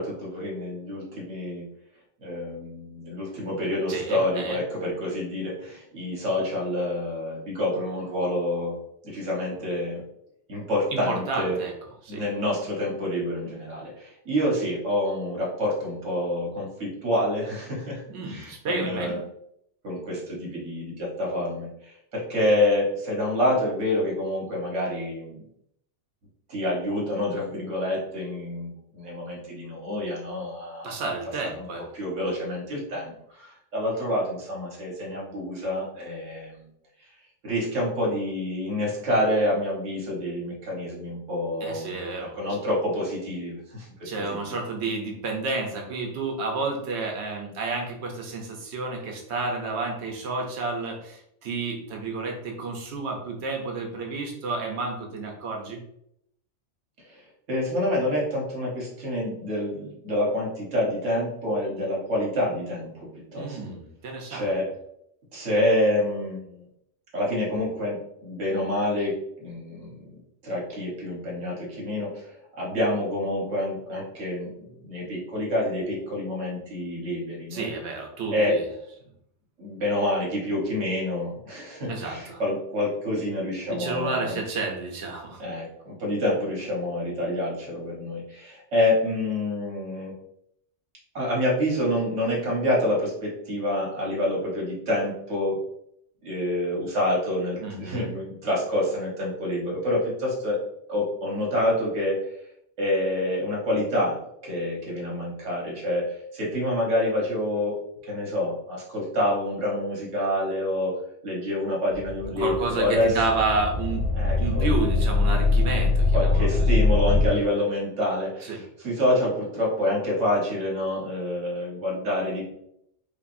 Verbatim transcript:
Tutto poi negli ultimi ehm, nell'ultimo periodo Sì, storico, eh. ecco, per così dire, i social ricoprono un ruolo decisamente Importante, importante ecco, sì. nel nostro tempo libero in generale. Io sì, ho un rapporto un po' conflittuale Mh, spiegami con meglio. con questo tipi di di piattaforme, perché se da un lato è vero che comunque magari ti "aiutano" tra virgolette in nei momenti di noia, no, a Passare il passare un tempo, po' ecco. più velocemente il tempo, dall'altro lato insomma se se ne abusa, ehm, rischia un po' di innescare a mio avviso dei meccanismi un Eh sì, è po' vero. ecco, non troppo positivi per C'è così una dire. sorta di dipendenza, quindi tu a volte, ehm, hai anche questa sensazione che stare davanti ai social ti, tra virgolette, "consuma" più tempo del previsto e manco te ne accorgi? Ehm, secondo me non è tanto una questione del della quantità di tempo e della qualità di tempo piuttosto. Mh, interessante. Cioè, se, mhmm, alla fine comunque bene o male, mhmm, tra chi è più impegnato e chi meno, abbiamo comunque an anche nei piccoli casi dei piccoli momenti liberi, Sì, no, è vero, tutti e s bene o male, chi più chi meno, Esatto. qual qualcosina Il cellulare si riusciamo accende, diciamo. ecco, un po' di tempo riusciamo a ritagliarcelo per noi. E, mhmm, a a mio avviso non non è cambiata la prospettiva a livello proprio di tempo, ehm, usato nel t Mh-mh. trascorso nel tempo libero, però piuttosto ho ho notato che è una qualità che che viene a mancare, cioè se prima magari facevo, che ne so, ascoltavo un brano musicale o leggevo una pagina di un libro, Qualcosa che ti adesso dava un in ecco più, diciamo, un arricchimento, qualche chiamiamolo così. stimolo anche a livello mentale. Sì. Sui social purtroppo è anche facile, no, ehm, guardare di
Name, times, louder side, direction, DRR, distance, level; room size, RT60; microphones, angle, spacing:
voice 1, 0.0-1.6 2.2-8.8 9.0-10.0 10.5-11.6 12.1-19.2 19.8-25.4 26.5-30.9 31.5-31.7 31.9-36.6 37.4-42.0 42.4-44.6 57.1-57.2 57.5-63.6 64.3-64.7 65.3-66.7 67.1-77.7 78.3-78.6 79.6-84.4 85.4-90.1 91.1-95.6 96.2-100.6 100.9-102.2 102.8-104.2 104.4-106.0 106.3-107.8 108.1-110.9 111.2-113.2 114.1-114.7 116.1-122.4, left 1 dB, 90° right, -4 dB, 1.7 m, -27 dB
voice 2, 3.9-4.6 10.9-11.7 12.0-12.2 18.1-19.2 30.8-31.9 41.6-42.4 44.0-55.8 63.3-64.5 77.5-78.6 81.9-82.4 83.7-85.4 97.6-98.1 112.2-116.7 118.4-118.6, right 3 dB, 65° right, 1 dB, 1.1 m, -30 dB
sound 1, 111.9-117.3, left 3 dB, 80° left, 1.4 m, -23 dB
5.2 x 2.5 x 2.6 m, 0.74 s
omnidirectional pair, 1.2 m